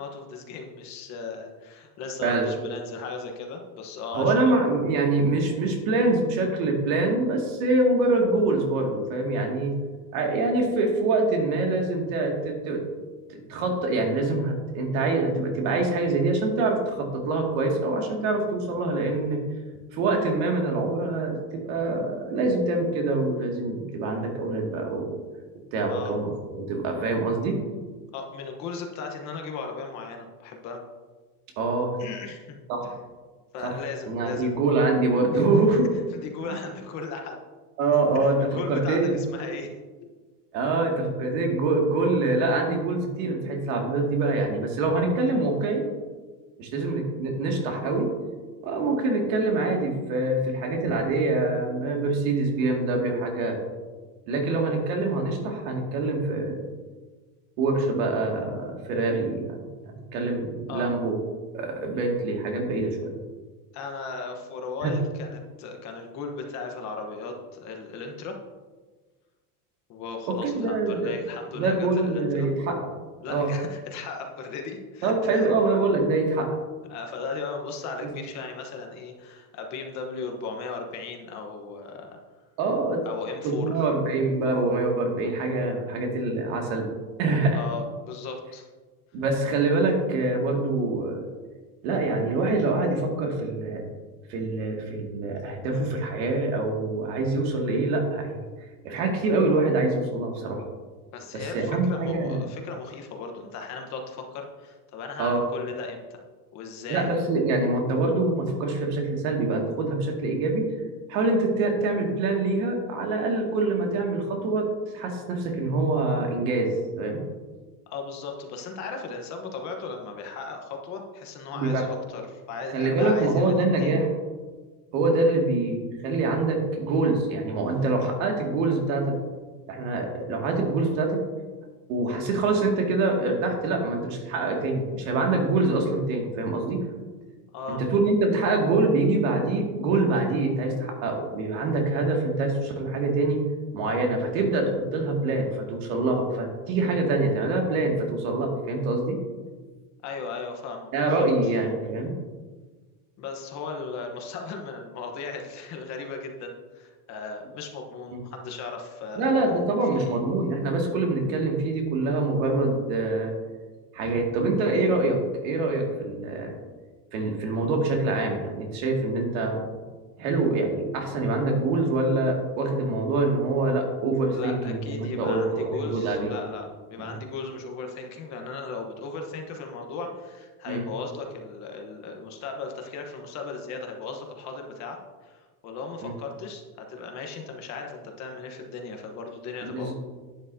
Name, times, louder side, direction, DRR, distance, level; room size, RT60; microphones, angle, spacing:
voice 1, 0.0-4.4 25.9-26.2 28.1-30.8 32.0-32.6 33.5-34.5 35.3-35.4 36.1-37.4 38.2-39.7 46.7-46.9 60.7-60.9 63.7-68.4 69.9-72.5 73.2-75.5 76.9-82.2 83.0-83.9 87.5-88.7 101.1-106.2 106.5-107.1 117.9-124.0 125.3-125.4 137.5-137.8 150.0-151.3 153.2-159.3 159.9-160.2 174.3-189.9, left 4 dB, 40° left, 3 dB, 1.1 m, -36 dB
voice 2, 4.1-9.7 10.1-12.8 13.3-19.4 19.9-25.2 25.7-27.6 31.6-32.0 32.7-32.9 33.6-33.8 34.1-35.9 36.5-36.6 37.8-39.2 40.5-45.9 46.6-48.1 48.6-53.6 54.3-56.6 57.6-61.2 61.5-63.2 64.8-64.9 70.3-71.1 71.5-72.8 73.3-73.5 75.0-76.5 78.0-78.1 82.6-83.0 83.4-86.9 87.2-87.7 89.1-91.3 91.8-93.8 94.3-98.4 98.8-100.6 101.3-102.4 105.2-105.4 106.9-110.6 111.1-114.7 114.9-117.2 121.5-121.8 122.7-124.1 124.9-129.1 129.7-131.2 131.9-136.8 137.8-143.4 143.7-149.2 150.9-152.2 158.1-158.2 159.2-163.3 163.9-166.5 167.1-169.7 170.2-176.3 177.0-177.1 180.7-180.9 186.0-186.1 189.6-189.9, right 2 dB, 60° right, 1 dB, 2.3 m, -25 dB
11.5 x 9.2 x 2.8 m, 1.3 s
supercardioid pair, 165°, 45 cm